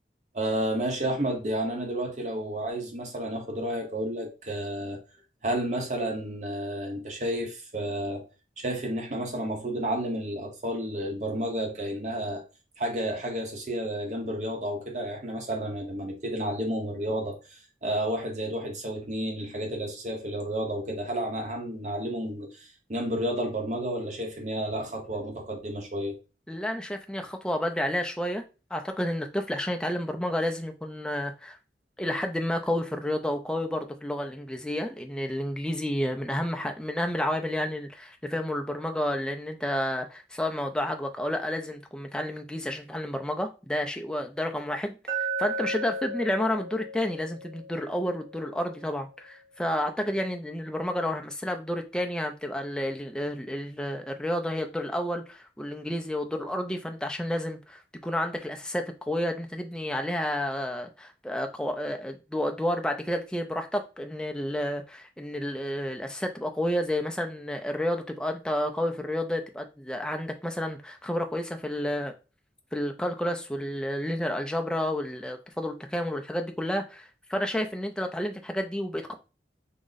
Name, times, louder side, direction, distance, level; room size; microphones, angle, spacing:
voice 1, 0.3-5.0 5.4-8.2 8.6-12.4 12.8-26.2, right 1 dB, 40° right, 0.8 m, -31 dB
voice 2, 26.5-28.4 28.7-31.6 32.0-72.1 72.7-79.1, left 1 dB, 5° left, 0.3 m, -30 dB
Glass, 45.1-49.2, right 2 dB, 65° right, 0.9 m, -35 dB
3.6 x 2.0 x 3.9 m
head